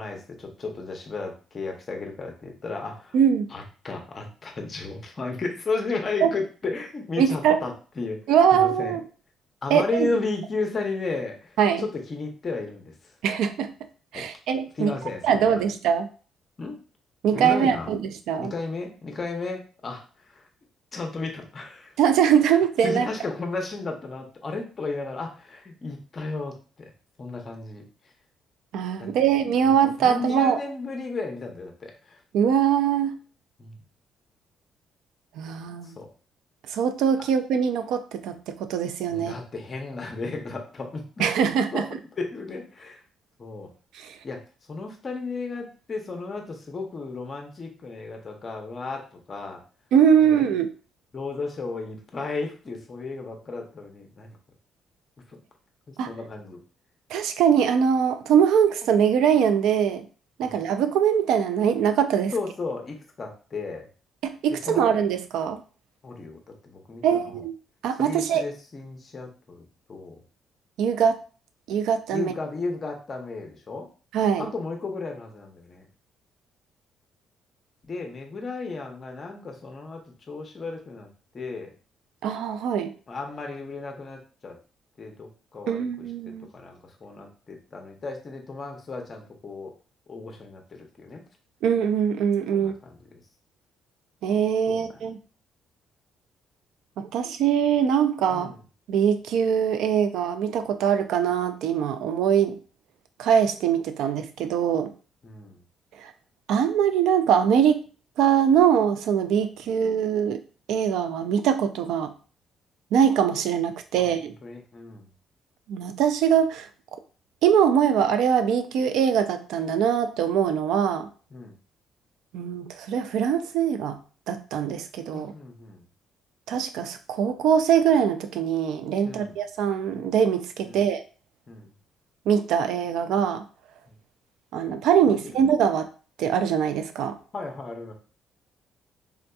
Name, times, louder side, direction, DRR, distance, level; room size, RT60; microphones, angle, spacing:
voice 1, 0.0-3.2 3.5-8.2 8.5-9.0 9.6-13.1 14.1-14.3 14.7-15.6 16.6-16.8 17.3-17.9 18.4-20.5 20.9-21.9 22.8-26.9 27.2-27.9 29.0-29.3 29.6-29.7 30.0-32.2 33.6-33.8 35.8-36.1 37.2-37.3 39.1-41.3 41.7-41.8 42.2-43.0 43.4-43.7 44.2-44.4 44.7-49.6 50.3-50.5 51.1-54.4 55.3-55.4 55.9-56.6 60.4-60.6 62.3-63.9 64.5-64.8 66.0-67.4 68.0-70.2 72.1-73.9 74.4-75.9 77.8-80.0 80.3-81.1 81.3-81.7 83.1-84.6 85.0-85.9 86.3-89.7 90.1-91.2 92.5-92.7 94.7-94.8 98.3-98.6 105.2-105.6 109.6-109.7 113.9-115.1 121.3-121.5 125.1-125.8 129.0-129.4 130.6-130.8 131.5-131.7 133.9-134.0 135.1-135.3 137.3-137.9, left 3 dB, 30° left, 2 dB, 0.7 m, -34 dB
voice 2, 3.1-3.5 6.2-6.3 7.2-7.6 8.3-9.0 9.7-10.1 11.6-11.8 13.2-13.7 14.1-15.0 15.2-16.1 17.2-18.5 22.0-23.1 28.7-30.6 32.3-33.2 35.4-36.0 36.7-39.3 41.2-41.9 44.0-44.1 49.9-50.7 56.0-56.1 57.1-60.0 60.4-62.3 64.2-65.6 67.0-67.5 67.8-68.4 70.8-71.2 71.7-72.3 74.1-74.4 82.2-82.9 85.7-86.5 91.6-92.7 94.2-95.2 97.0-98.5 98.9-102.6 103.2-104.9 106.0-106.1 106.5-107.8 108.2-110.4 110.7-112.1 112.9-114.3 115.7-116.7 117.4-121.1 122.3-124.0 124.3-125.3 126.5-131.0 132.3-133.4 134.5-135.9 136.2-137.2, right 8 dB, 90° right, 9 dB, 0.3 m, -22 dB
3.4 x 2.7 x 2.3 m, 0.37 s
cardioid pair, 155°, 0 cm